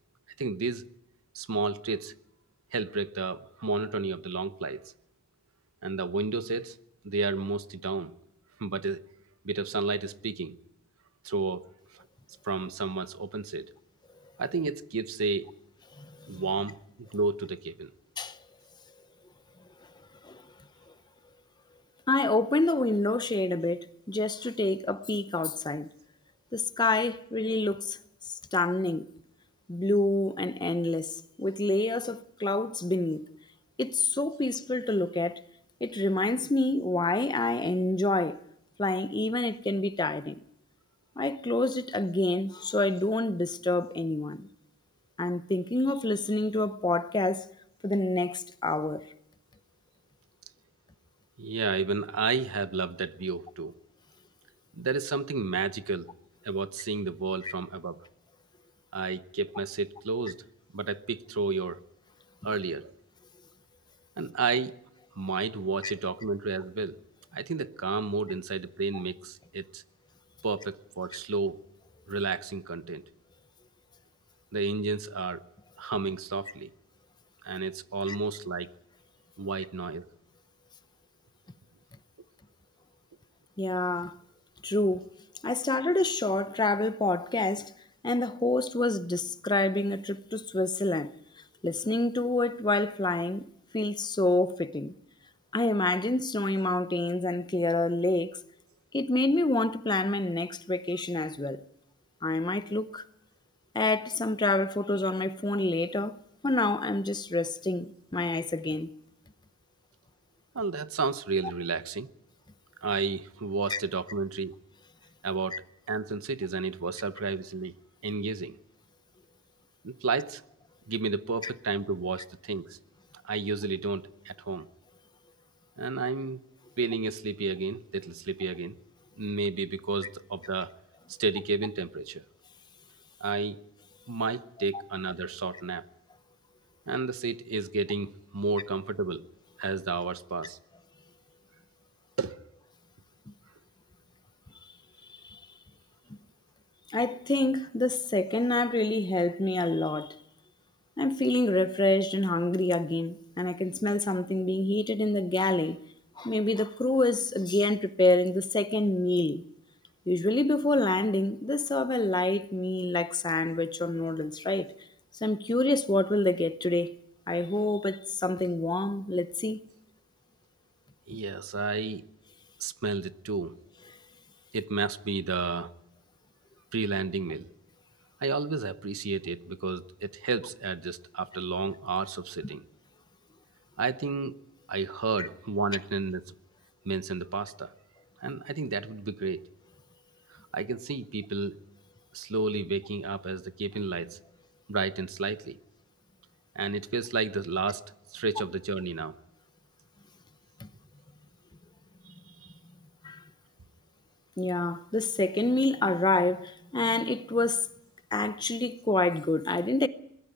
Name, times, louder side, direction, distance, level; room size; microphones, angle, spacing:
voice 1, 0.4-0.8 1.3-2.1 2.7-4.8 5.8-6.8 7.0-8.1 8.6-9.0 9.4-10.6 11.2-11.6 12.4-13.7 14.4-15.5 16.3-17.9 51.4-53.7 54.8-56.1 56.4-58.0 58.9-60.4 60.7-61.8 62.4-62.9 64.2-64.7 65.2-67.0 67.3-69.8 70.4-71.6 72.1-73.0 74.5-75.4 75.8-76.7 77.4-78.7 79.4-80.0 110.5-112.1 112.8-114.5 115.2-117.7 118.0-118.6 119.8-120.4 120.9-122.8 123.2-124.7 125.8-126.4 126.8-128.8 129.2-130.7 131.2-132.2 133.2-133.6 134.1-135.8 136.9-139.2 139.6-140.6 142.2-142.3 171.1-172.0 172.6-173.6 174.5-175.7 176.7-177.5 178.2-182.6 183.8-184.3 184.7-186.2 186.8-187.7 188.2-189.4 190.3-191.6 192.1-194.2 194.7-195.6 196.5-197.8 198.1-199.1 202.4-202.5, right 4 dB, 75° right, 0.9 m, -31 dB
voice 2, 16.0-16.4 18.2-18.4 20.2-20.4 22.1-25.9 26.5-28.0 28.5-29.0 29.7-33.2 33.8-35.4 35.8-38.4 38.8-40.4 41.2-44.5 45.2-47.4 47.8-49.0 57.4-57.5 65.8-65.9 78.1-78.2 83.6-84.1 84.6-85.0 85.4-87.7 88.0-91.1 91.6-93.4 93.7-94.9 95.5-98.4 98.9-101.6 102.2-103.0 103.7-106.2 106.4-108.9 113.7-113.8 115.5-115.6 145.2-145.4 146.9-150.2 151.0-155.8 156.2-159.4 160.1-164.7 165.2-166.9 167.3-169.6 185.2-185.3 200.6-200.7 203.0-203.2 204.4-207.6 208.1-209.9, left 2 dB, 20° left, 0.7 m, -27 dB
21.5 x 13.5 x 9.2 m
head